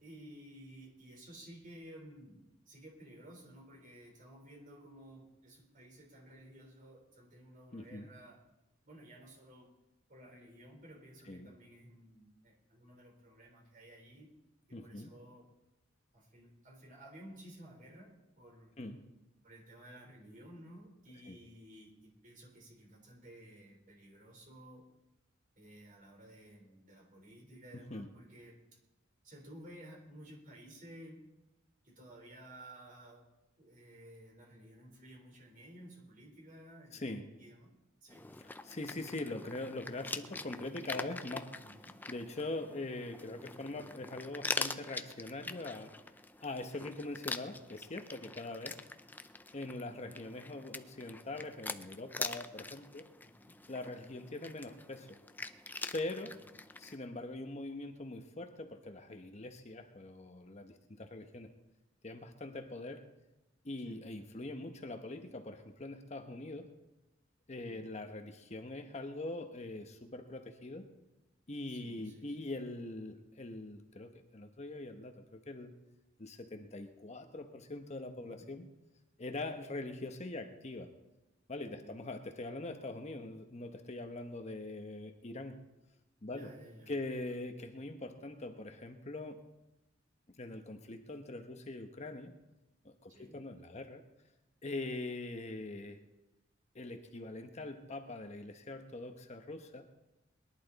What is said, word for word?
Y, y eso sí que, mm, sí que es peligroso, ¿no? Porque estamos viendo cómo esos países tan religiosos están teniendo una Ujú. guerra, bueno, ya no solo por la religión, pero pienso que Sí. también es, un- es uno de los problemas que hay allí, que por Ujú. eso al fin, al final había muchísimas guerras por, Mm. por el tema de la religión, ¿no? Sí. Y, y pienso que sí que es bastante peligroso eh, a la hora de, de la política y demás, Ujú. porque sea, tú ves a muchos países que todavía eh, la religión influye mucho en ellos, en su política eh, y Sí. demás. Sí, Sí, sí, sí, lo creo lo creo así por completo y cada vez más. De hecho, eh, creo que forma es algo bastante reaccionario a a eso que tú mencionabas, que es cierto que cada vez en las regiones o occidentales, en Europa, por ejemplo, la religión tiene menos peso. Pero, sin embargo, hay un movimiento muy fuerte porque las iglesias o las distintas religiones tienen bastante poder y, e sí, influyen mucho en la política. Por ejemplo, en Estados Unidos, eh, la religión es algo eh, súper protegido sí, y, sí, sí, y sí. el, el, creo que el otro día había el dato, creo que el, el setenta y cuatro por ciento de la población era religiosa y activa. Vale, te, estamos, a- te estoy hablando de Estados Unidos, no no te estoy hablando de Irán, ¿vale? Ya, ya, ya. Que, que es muy importante. Por ejemplo, en el conflicto entre Rusia y Ucrania, no, conflicto no, Sí, en la guerra, eh, el equivalente al Papa de la Iglesia Ortodoxa rusa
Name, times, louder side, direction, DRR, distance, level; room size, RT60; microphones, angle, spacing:
voice 1, 0.0-2.4 2.7-8.4 8.8-9.7 10.1-14.3 14.7-15.5 16.1-18.7 19.4-24.8 25.6-28.6 29.2-31.2 31.8-33.2 33.6-37.7 38.0-38.2 41.6-42.0 53.2-53.6 56.3-56.6 63.8-64.0 67.6-67.9 71.7-72.5 78.2-78.5 81.7-82.0 86.2-86.9 93.1-93.4, right 1 dB, 45° right, 0 dB, 3.9 m, -54 dB
voice 2, 7.7-8.1 11.3-11.5 14.7-15.1 18.8-19.1 21.3-21.4 27.7-28.1 36.9-37.5 38.6-41.6 42.1-46.1 46.4-48.8 49.5-53.0 53.7-55.2 55.9-56.4 56.8-61.5 62.0-63.0 63.6-66.7 67.5-70.9 71.5-75.7 76.2-78.7 79.2-80.9 81.5-85.6 86.2-86.5 86.9-89.4 90.4-92.3 92.8-94.0 94.6-96.0 96.7-99.9, left 2 dB, 35° left, 6 dB, 1.0 m, -43 dB
sound 1, 38.1-57.0, left 3 dB, 10° left, 0.5 m, -44 dB
22.0 x 11.5 x 4.1 m, 0.97 s
head